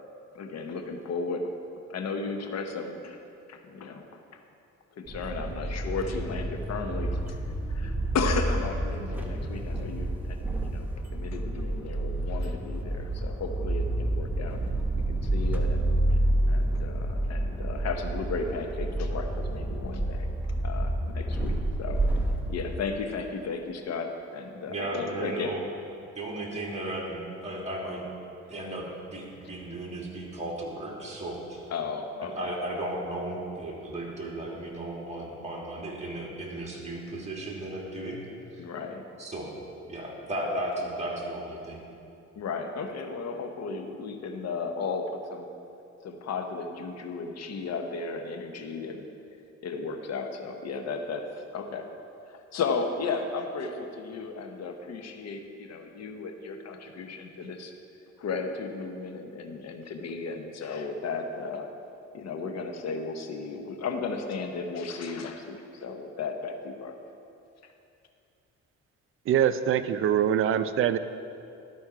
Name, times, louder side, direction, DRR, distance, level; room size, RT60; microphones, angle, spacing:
voice 1, 0.3-1.5 1.9-3.2 3.5-4.2 5.0-7.4 7.7-14.6 14.9-16.2 16.5-20.3 20.6-22.0 22.5-25.6 31.7-32.5 38.6-39.0 42.4-45.5 46.0-49.1 49.6-51.9 52.3-57.7 58.2-61.7 62.1-67.0, left 4 dB, 60° left, 5 dB, 0.9 m, -34 dB
sound 1, 5.1-22.7, right 1 dB, 5° right, 0.7 m, -29 dB
voice 2, 24.7-25.6 26.1-28.0 28.5-31.7 32.2-38.2 38.5-38.6 39.2-39.5 39.8-41.8, right 1 dB, 20° right, -2 dB, 1.9 m, -35 dB
voice 3, 69.3-71.0, right 9 dB, 45° right, 11 dB, 0.4 m, -24 dB
12.5 x 4.4 x 4.8 m, 2.6 s
cardioid pair, 90°, 30 cm